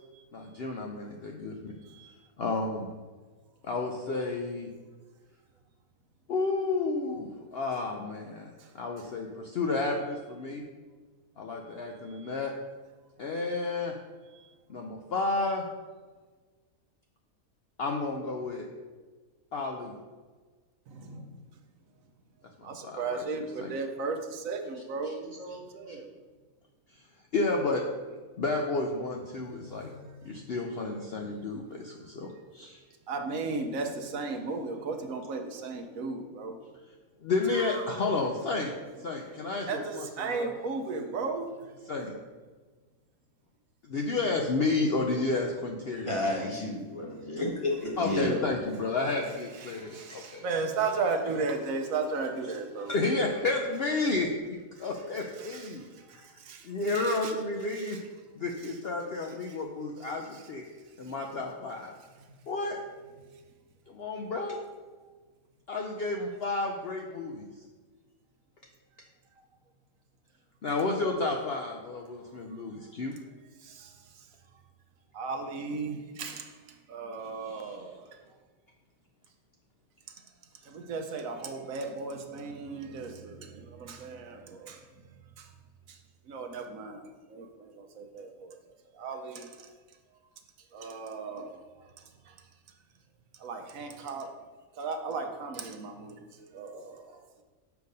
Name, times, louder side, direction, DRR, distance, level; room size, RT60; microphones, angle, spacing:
voice 1, 0.3-1.8 2.4-2.9 3.6-4.7 6.3-8.5 8.7-10.6 11.4-12.5 13.2-13.9 14.7-15.7 17.8-18.7 19.5-19.9 22.8-23.2 23.6-23.7 25.0-25.1 25.9-26.0 27.3-27.8 28.4-29.9 30.2-32.3 32.5-32.8 37.2-38.7 39.0-40.1 40.3-40.5 41.9-42.1 43.8-46.3 48.0-50.4 52.9-55.8 56.1-56.2 56.6-58.0 58.3-60.6 61.0-61.9 62.5-62.8 63.9-64.6 65.7-67.5 70.6-73.1 77.4-77.8, left 3 dB, 60° left, 1 dB, 0.7 m, -31 dB
voice 2, 1.8-2.2 8.6-8.7 12.1-12.3 14.3-14.5 20.9-21.3 22.6-26.1 29.5-30.4 33.1-36.6 37.5-38.0 39.7-41.7 49.5-52.9 54.8-54.9 55.3-57.3 57.7-58.0 58.6-58.7 59.4-59.6 60.0-60.5 61.0-61.1 73.6-74.3 75.1-78.1 80.6-85.0 85.4-85.5 85.9-86.0 86.3-88.6 88.9-89.7 90.7-91.9 92.2-92.3 93.4-94.3 94.7-97.4, right 4 dB, 70° right, 5 dB, 1.1 m, -36 dB
voice 3, 46.1-48.4, left 1 dB, 20° left, -3 dB, 1.4 m, -31 dB
6.6 x 4.6 x 5.2 m, 1.4 s
omnidirectional pair, 1.5 m